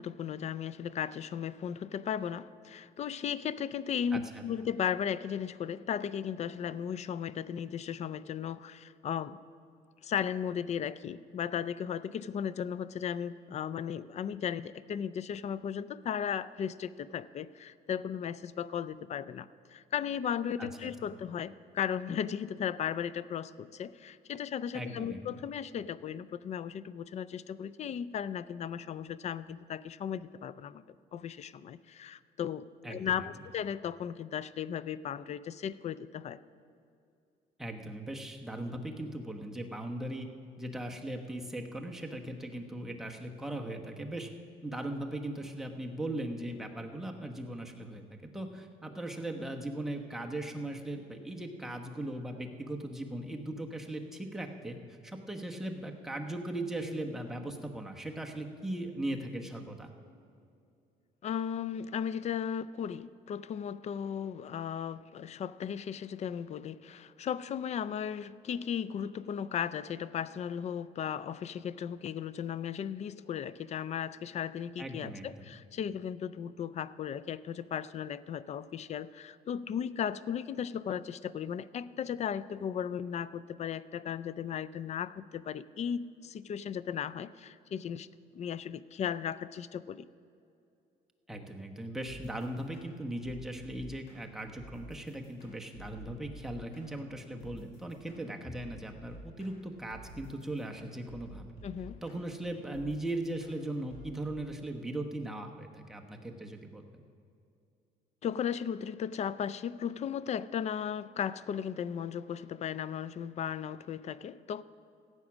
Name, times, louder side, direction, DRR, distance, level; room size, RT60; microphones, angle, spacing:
voice 1, 0.0-9.4 10.0-30.8 31.1-36.4 61.2-88.1 88.3-90.1 101.6-102.0 108.2-114.6, left 8 dB, 40° left, 17 dB, 0.4 m, -36 dB
voice 2, 4.1-4.4 20.6-20.9 24.7-25.2 32.8-33.3 37.6-40.3 40.6-44.3 44.6-59.9 74.8-75.5 91.3-101.5 102.0-107.0, right 1 dB, 5° right, 2 dB, 1.1 m, -39 dB
sound 1, 92.0-104.5, equal, 75° left, 3.9 m, -52 dB
15.0 x 8.5 x 6.1 m, 2.6 s
cardioid pair, 110°, 17 cm